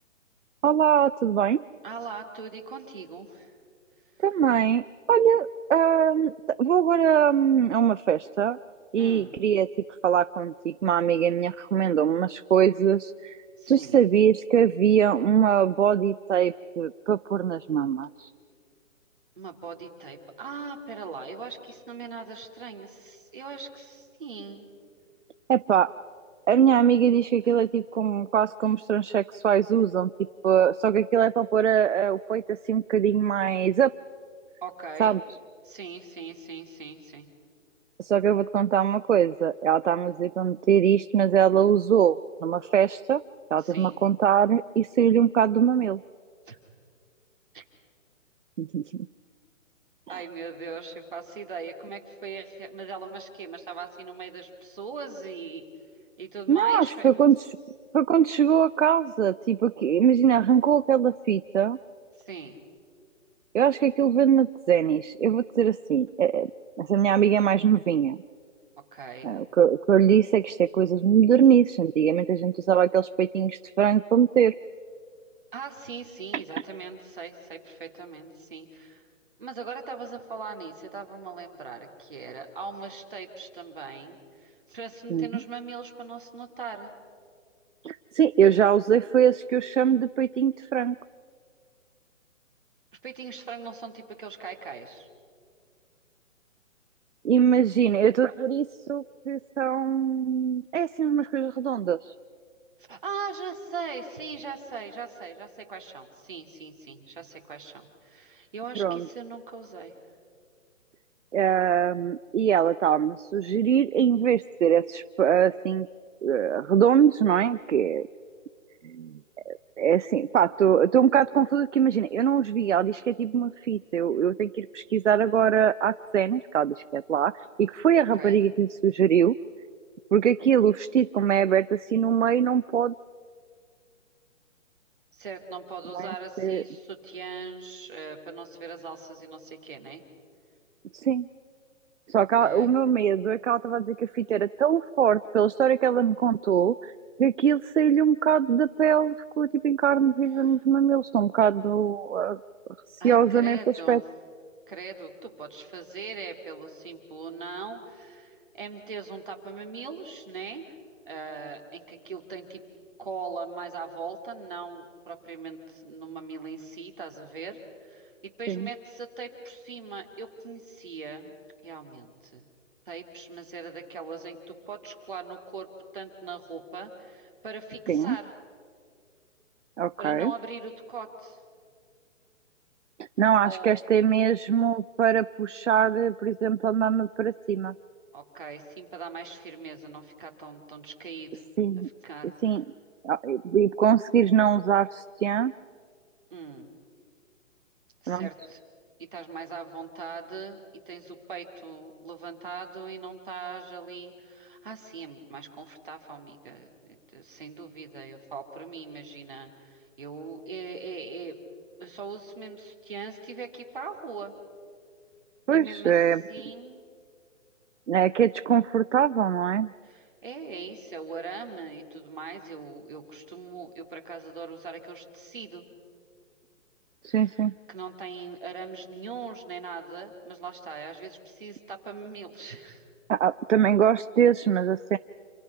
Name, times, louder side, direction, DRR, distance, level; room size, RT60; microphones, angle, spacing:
voice 1, 0.6-1.6 4.2-8.6 8.9-9.7 10.0-13.4 13.7-18.3 25.5-25.9 26.5-30.1 30.4-33.9 35.0-35.2 38.0-43.2 43.5-46.0 48.6-48.8 50.1-50.2 56.5-57.5 57.9-61.8 63.5-66.5 66.8-68.2 69.2-74.5 85.1-85.3 87.8-91.0 97.2-102.1 108.8-109.1 111.3-115.9 116.2-118.1 118.8-119.2 119.5-129.4 130.1-132.9 135.9-136.1 136.4-136.6 140.9-141.3 142.1-146.9 147.2-152.4 152.9-154.0 168.5-168.7 177.9-178.2 179.8-180.3 183.2-187.7 191.6-191.9 192.4-192.6 193.0-195.5 198.1-198.3 215.5-216.2 217.9-219.7 227.0-227.5 233.1-235.0, right 9 dB, 65° right, 15 dB, 0.6 m, -22 dB
voice 2, 1.8-3.6 8.9-9.3 13.6-14.0 19.4-24.7 27.4-27.5 34.6-35.2 35.6-37.3 43.6-44.0 46.5-46.6 47.5-47.6 50.1-55.6 56.2-57.2 62.2-62.6 68.9-69.3 75.5-79.1 79.4-86.9 93.0-95.1 102.9-109.9 128.2-128.4 135.1-140.0 142.1-142.7 153.0-154.0 154.7-160.8 161.1-162.6 163.0-168.1 168.4-171.3 171.6-172.5 172.9-175.7 175.9-178.3 180.0-181.4 183.4-183.8 188.1-191.4 192.0-192.6 196.3-196.7 198.0-198.6 199.0-200.6 200.9-211.3 211.8-214.3 215.5-215.9 216.3-216.8 219.8-225.6 227.1-232.8, right 5 dB, 40° right, 3 dB, 2.7 m, -40 dB
28.0 x 27.0 x 5.9 m, 2.2 s
hypercardioid pair, 180°, 39 cm